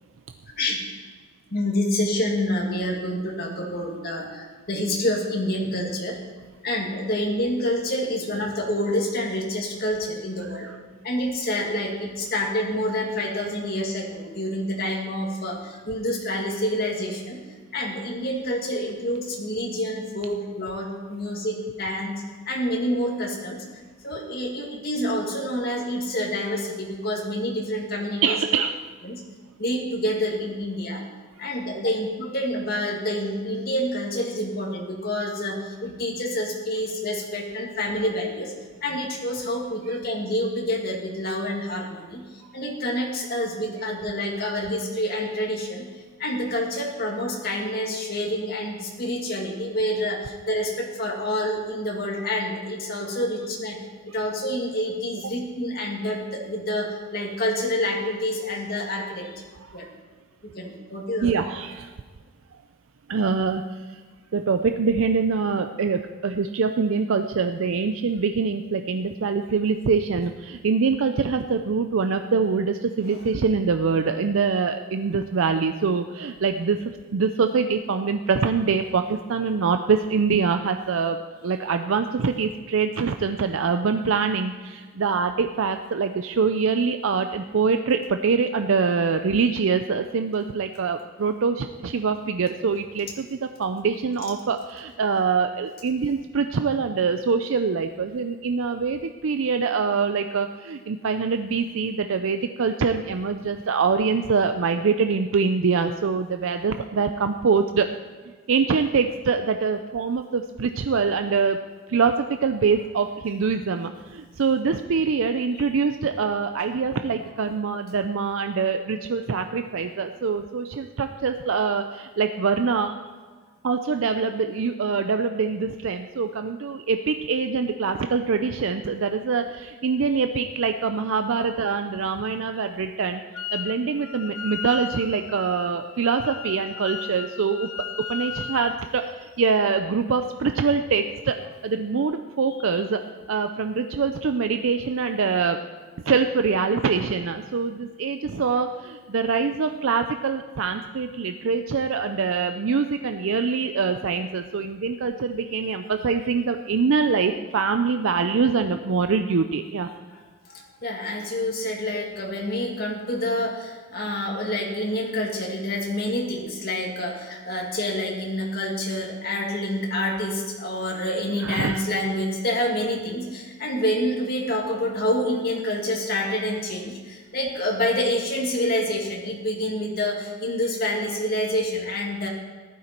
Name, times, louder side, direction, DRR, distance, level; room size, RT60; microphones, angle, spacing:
voice 1, 1.5-6.2 6.6-10.7 11.0-17.4 17.7-23.6 24.0-28.4 29.0-29.2 29.6-31.1 31.4-38.5 38.8-45.9 46.2-53.8 54.1-59.5 59.7-59.8 60.4-61.3 73.1-73.2 93.2-93.4 115.6-115.7 160.5-182.3, left 1 dB, 45° left, -1 dB, 2.4 m, -27 dB
voice 2, 10.4-10.8 28.2-28.8 61.2-61.9 63.1-63.6 64.3-76.8 77.1-81.2 81.4-107.9 108.5-111.6 111.9-122.9 123.6-133.2 133.5-137.7 138.0-141.4 141.6-143.0 143.3-145.6 146.1-159.9 171.4-171.8, right 5 dB, 70° right, 8 dB, 0.5 m, -24 dB
Wind instrument woodwind instrument, 133.3-133.8 134.0-138.8, left 8 dB, 85° left, 0.8 m, -35 dB
14.5 x 11.5 x 4.4 m, 1.5 s
head